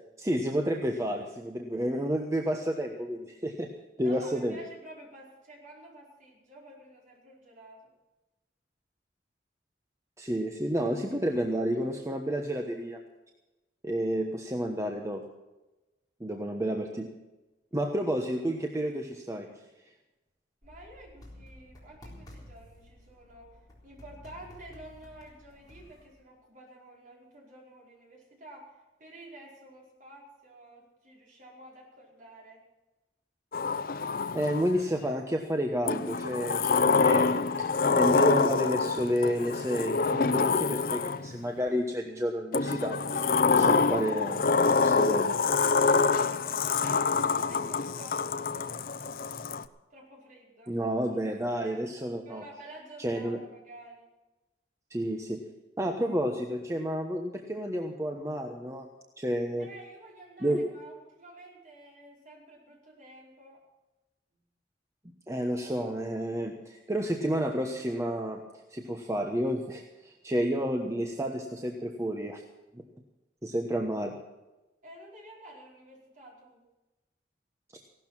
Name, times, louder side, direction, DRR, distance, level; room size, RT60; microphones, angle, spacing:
voice 1, 0.2-3.7 4.0-4.6 10.2-13.0 13.8-15.2 16.2-17.2 17.7-19.5 34.3-45.4 50.7-52.4 53.0-53.4 54.9-55.4 55.8-58.9 59.2-59.7 60.4-60.7 65.3-68.4 68.7-72.4 72.7-72.8 73.4-74.1, equal, 15° right, 2 dB, 1.1 m, -30 dB
voice 2, 4.0-7.9 20.6-23.6 23.8-32.6 46.1-49.4 49.9-50.8 51.6-51.8 52.2-54.1 59.6-63.6 74.8-76.6, right 1 dB, 50° right, -2 dB, 4.9 m, -50 dB
sound 1, 20.6-26.1, left 1 dB, 20° left, 4.0 m, -52 dB
Sliding door, 33.5-34.9 35.9-41.4 42.5-49.6, left 4 dB, 55° left, 0.6 m, -26 dB
16.5 x 12.5 x 5.9 m, 1.1 s
head